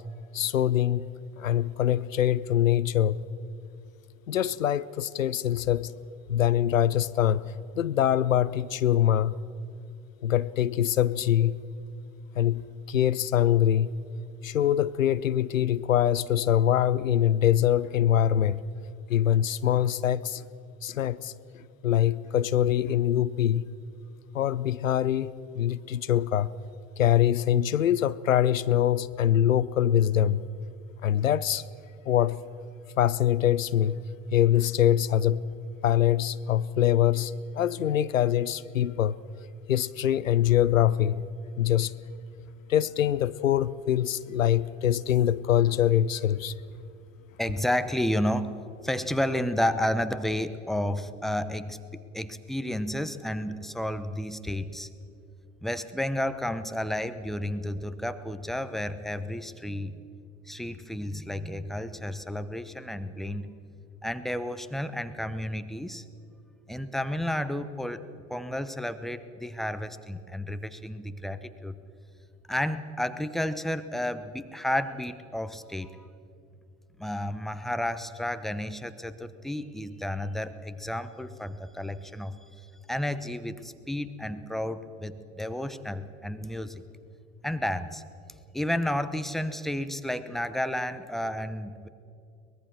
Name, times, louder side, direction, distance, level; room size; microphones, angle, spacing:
voice 1, 0.3-1.1 1.4-3.2 4.3-5.9 6.3-9.4 10.2-11.6 12.4-12.6 12.9-13.9 14.4-18.6 19.1-20.4 20.8-21.3 21.8-23.7 24.3-26.5 27.0-30.4 31.0-31.6 32.1-32.4 33.0-34.0 34.3-35.4 35.8-39.2 39.7-41.2 41.6-41.9 42.7-46.5, left 11 dB, 85° left, 0.5 m, -24 dB
voice 2, 47.4-48.6 48.8-54.9 55.6-60.0 60.4-63.5 64.0-66.0 66.7-71.8 72.5-76.1 77.0-86.8 87.4-88.0 88.5-91.9, left 1 dB, ahead, 1.1 m, -31 dB
23.0 x 20.0 x 6.3 m
figure-of-eight pair, 65°, 39 cm